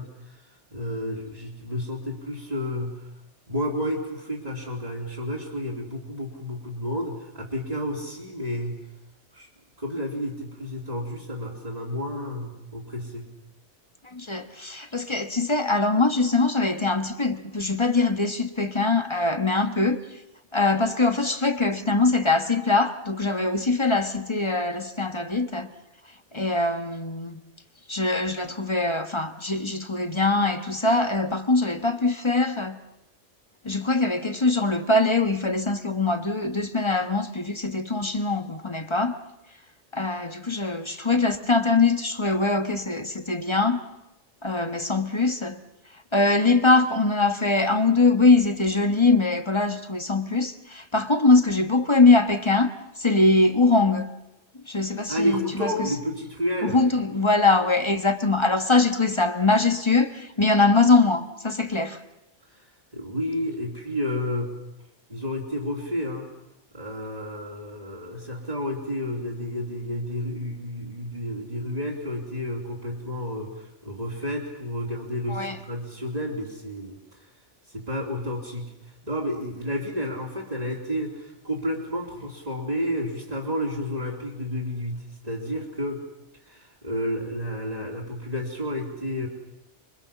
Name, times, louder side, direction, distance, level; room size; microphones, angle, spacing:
voice 1, 0.0-3.1 3.5-8.8 9.3-9.5 9.8-13.3 55.1-56.8 62.4-64.6 65.1-66.3 66.7-77.3 77.7-86.0 86.3-89.3, equal, 30° right, 3.5 m, -31 dB
voice 2, 14.0-20.0 20.5-25.7 26.3-27.4 27.9-32.8 33.6-39.2 39.9-43.8 44.4-45.6 46.1-52.7 53.0-54.1 54.7-55.9 56.6-62.0 75.3-75.6, left 3 dB, 25° left, 1.3 m, -22 dB
28.5 x 24.0 x 7.2 m
omnidirectional pair, 1.2 m